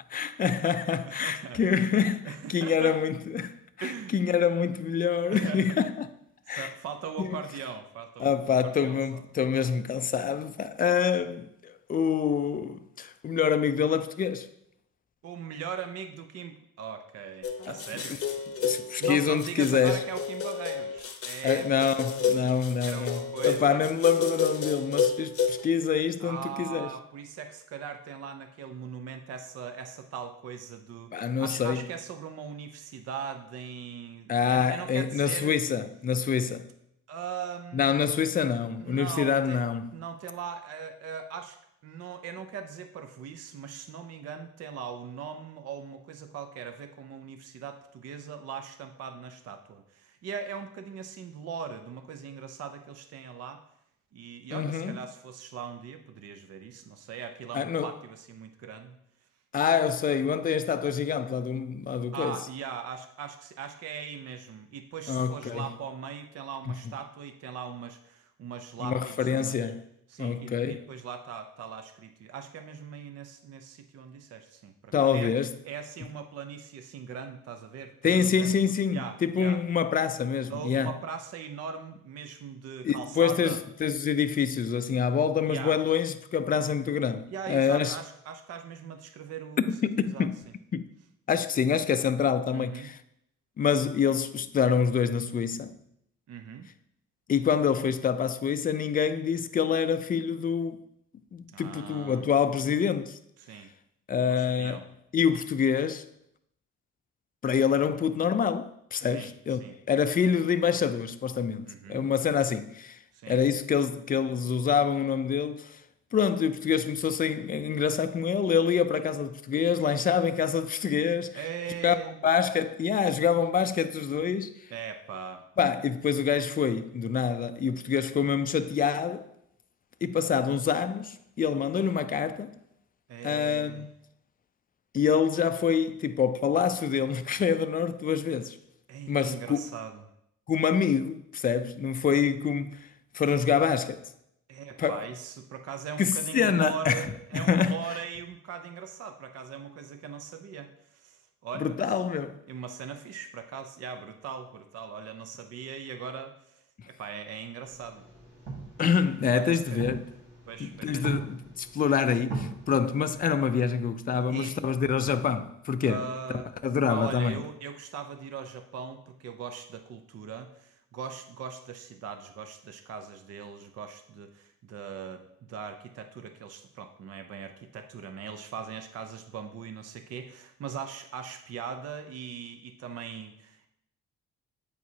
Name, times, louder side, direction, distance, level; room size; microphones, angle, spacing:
voice 1, 0.1-6.1 6.5-6.7 7.2-7.4 8.2-14.5 17.7-17.8 18.6-20.0 21.4-26.9 31.1-31.9 34.3-36.7 37.7-39.9 54.5-55.0 57.5-57.9 59.5-62.4 65.1-65.7 66.7-66.8 68.8-69.8 70.2-70.8 74.9-75.5 78.0-80.9 82.8-88.0 89.6-90.4 90.7-90.9 91.3-93.0 93.6-95.8 97.3-100.8 101.3-103.2 104.1-104.8 105.1-106.0 107.4-113.0 113.3-115.8 116.1-121.4 121.8-122.0 122.2-124.7 125.6-129.3 130.0-132.5 133.2-133.9 134.9-138.6 139.1-139.6 140.5-142.8 143.1-144.0 144.8-145.0 146.0-147.1 147.3-148.0 151.6-152.4 158.8-160.1 160.6-166.0 166.6-167.4, left 7 dB, 30° left, 0.4 m, -26 dB
voice 2, 1.1-1.7 2.2-3.0 3.8-4.2 5.3-5.8 6.5-9.2 15.2-18.2 19.0-21.9 22.8-23.9 26.2-35.5 37.1-38.0 38.8-39.6 39.9-41.6 41.8-53.6 54.1-59.0 62.1-69.7 70.1-75.3 75.6-78.5 78.9-79.6 80.5-83.6 85.5-85.8 87.3-89.6 90.0-90.3 92.5-92.9 96.3-96.7 101.5-102.3 103.4-103.7 104.3-104.8 109.1-109.3 109.6-109.7 111.7-112.0 113.1-113.4 121.3-122.2 124.7-125.4 133.1-133.8 138.9-140.0 144.5-151.8 152.5-156.6 156.9-158.0 159.3-159.8 160.5-161.1 164.3-164.5 165.8-166.5 166.9-183.7, right 7 dB, 55° right, 0.5 m, -40 dB
sound 1, 17.4-25.6, left 6 dB, 50° left, 0.7 m, -30 dB
sound 2, 157.7-163.4, right 3 dB, 40° right, 2.0 m, -39 dB
8.1 x 4.7 x 2.7 m
cardioid pair, 90°, 30 cm